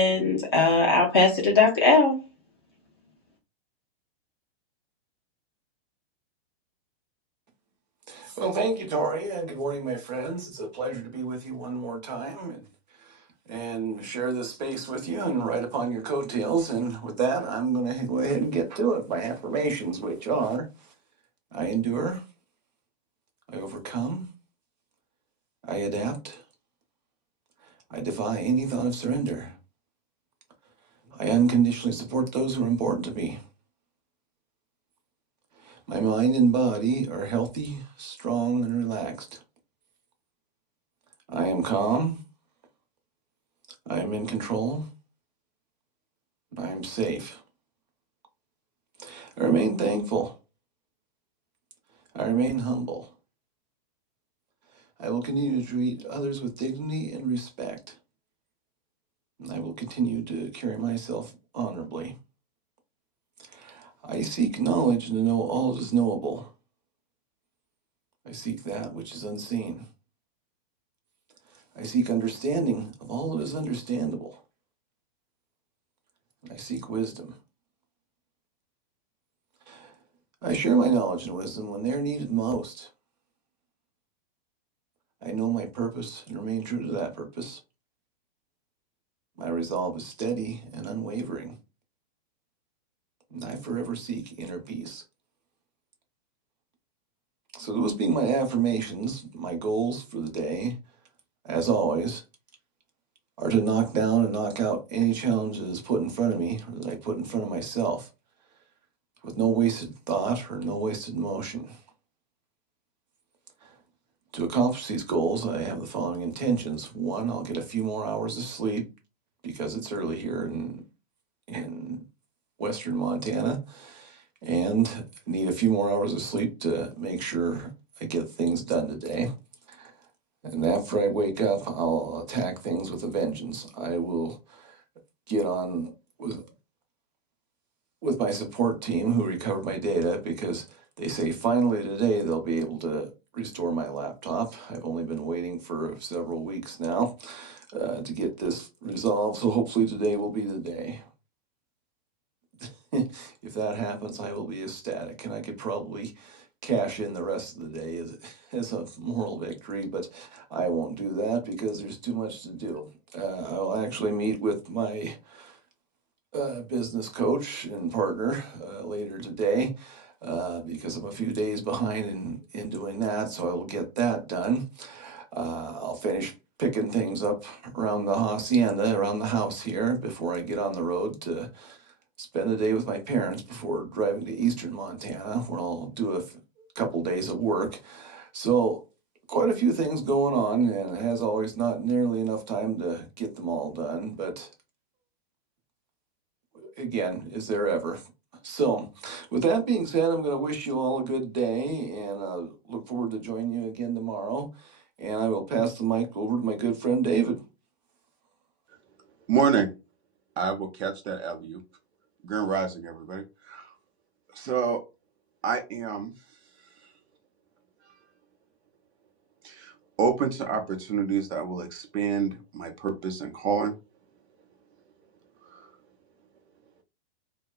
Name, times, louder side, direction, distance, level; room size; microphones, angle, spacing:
voice 1, 0.0-2.2, left 3 dB, 25° left, 0.4 m, -20 dB
voice 2, 8.1-12.7 13.0-13.2 13.5-20.7 21.5-22.2 23.5-24.3 25.6-26.4 27.9-29.5 31.1-33.4 35.6-39.4 41.3-42.2 43.9-44.9 46.5-47.4 49.0-50.3 52.1-53.1 55.0-58.0 59.4-62.1 63.5-66.5 68.2-69.8 71.7-74.4 76.5-77.4 79.7-79.9 80.4-82.9 85.2-87.6 89.4-91.5 93.3-95.0 97.5-100.8 101.4-102.2 103.4-108.1 109.2-111.8 113.6-113.7 114.3-118.9 119.4-120.8 121.5-122.0 122.6-127.7 128.0-129.3 129.7-129.9 130.4-134.8 135.3-135.9 136.2-136.4 138.0-151.1 152.6-165.6 166.3-176.3 176.6-181.8 182.2-186.3 186.8-188.8 189.3-194.5 196.6-198.0 198.4-207.4, right 5 dB, 45° right, 0.8 m, -28 dB
voice 3, 209.3-209.7 210.4-211.6 212.2-213.7 214.3-214.8 215.4-216.1 219.4-219.7 220.0-223.7 225.5-225.7, right 6 dB, 85° right, 0.6 m, -28 dB
2.7 x 2.1 x 2.3 m
hypercardioid pair, 175°, 32 cm